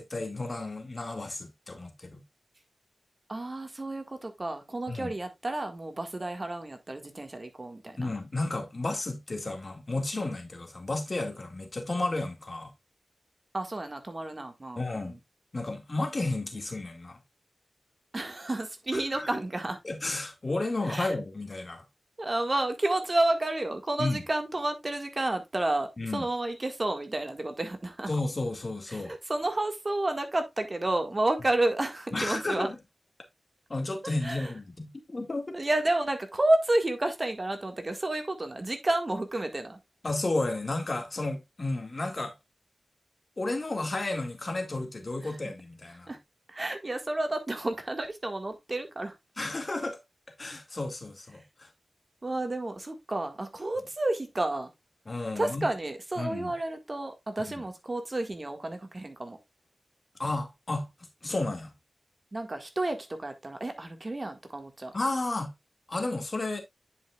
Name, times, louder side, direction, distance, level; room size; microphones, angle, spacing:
voice 1, 0.0-2.2 4.9-5.1 8.0-12.7 14.8-15.1 15.5-17.2 18.9-19.3 19.8-21.8 24.0-24.2 26.0-26.2 28.1-29.1 32.1-32.8 33.7-35.5 40.0-42.3 43.4-46.1 49.4-50.0 50.4-51.7 55.1-55.6 56.2-56.5 60.2-60.9 61.2-61.7 64.9-65.5 65.9-66.6, left 2 dB, 45° left, 1.9 m, -32 dB
voice 2, 3.3-8.1 10.1-10.3 13.5-15.2 18.1-19.8 20.8-21.2 22.2-28.1 28.9-32.7 34.0-34.5 35.5-39.8 45.2-45.4 46.1-46.2 46.5-49.1 52.2-54.7 55.3-59.4 62.3-64.9, right 2 dB, 35° right, 1.6 m, -31 dB
10.0 x 5.4 x 2.3 m
wide cardioid pair, 65°, 0 cm